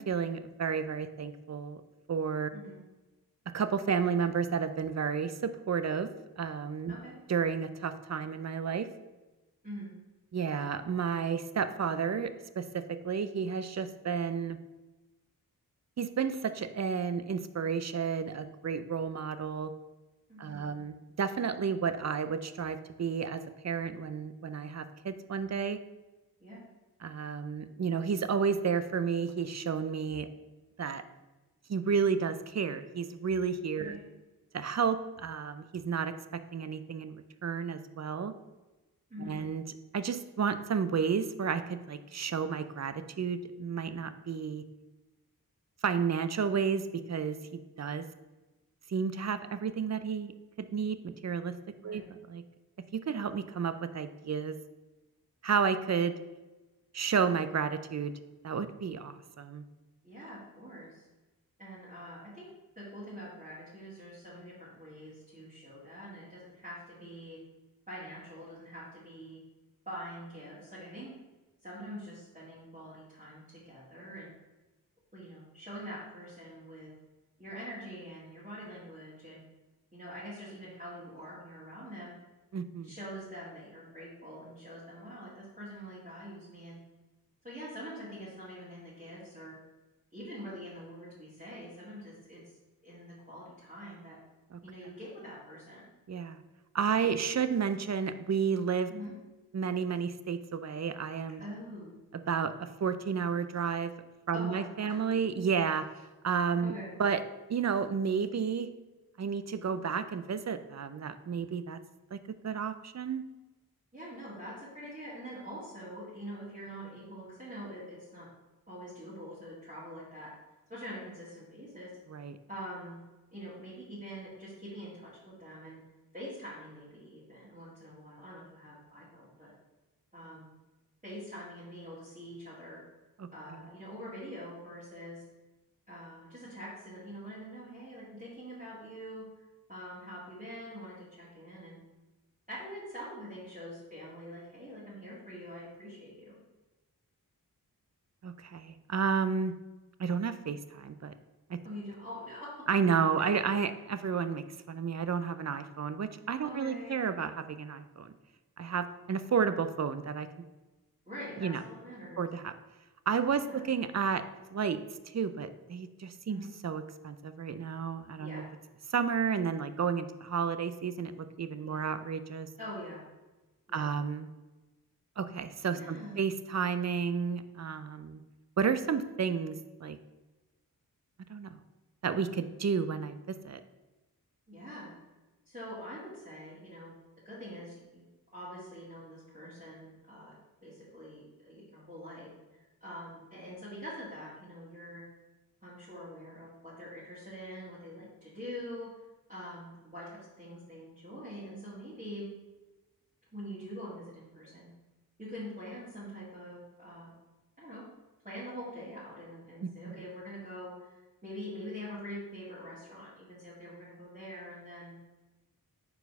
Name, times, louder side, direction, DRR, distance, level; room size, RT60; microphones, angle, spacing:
voice 1, 0.0-1.8 2.1-2.5 3.5-6.1 6.4-6.9 7.3-8.9 10.3-14.6 16.0-19.7 20.4-25.8 27.0-30.3 30.8-31.0 31.7-34.0 34.5-36.1 36.5-38.3 39.3-39.6 39.9-44.6 45.8-48.0 48.9-50.3 50.6-51.5 51.8-52.0 52.3-52.4 52.9-54.6 55.4-56.2 56.9-58.1 58.4-59.6 82.5-82.9 94.5-94.6 96.1-96.4 96.7-98.9 99.5-101.4 102.3-103.9 104.3-105.9 106.2-106.7 107.0-107.2 107.5-108.7 109.2-111.8 112.1-112.2 112.4-113.2 122.1-122.4 133.2-133.6 148.2-149.5 150.0-151.1 151.5-151.6 152.7-158.1 158.6-160.3 161.4-161.6 162.2-162.5 163.1-164.2 164.5-164.8 165.1-168.4 168.9-172.5 173.7-174.3 175.2-178.2 178.6-179.6 179.8-180.0 181.3-181.6 182.0-183.6 209.6-209.7, right 6 dB, 50° right, 12 dB, 0.5 m, -32 dB
voice 2, 20.3-20.7 26.4-26.6 33.8-34.0 39.1-39.4 51.8-52.1 60.0-61.1 61.6-62.5 62.8-67.4 67.9-69.4 69.9-71.1 71.6-74.3 75.1-76.9 77.4-79.4 79.9-82.1 82.8-86.8 87.4-89.6 90.1-92.6 92.8-94.2 94.6-95.8 98.9-99.1 101.4-102.0 104.3-105.0 106.6-106.9 113.9-118.3 118.7-120.3 120.7-121.9 122.5-123.0 123.3-125.8 126.1-129.5 130.1-130.5 131.0-132.8 133.3-135.2 135.9-139.2 139.7-141.8 142.5-146.4 151.6-152.7 153.2-153.3 156.4-157.1 161.1-162.3 163.3-163.7 166.3-166.5 168.2-168.4 171.6-171.9 172.6-173.0 173.7-173.9 175.7-176.2 184.5-184.9 185.5-186.9 187.2-188.1 188.3-195.0 195.6-198.9 199.3-202.3 203.3-204.7 205.2-207.1 207.6-207.8 208.2-215.0, equal, 20° right, -10 dB, 2.1 m, -45 dB
4.5 x 4.1 x 5.3 m, 1.1 s
wide cardioid pair, 60°, 37 cm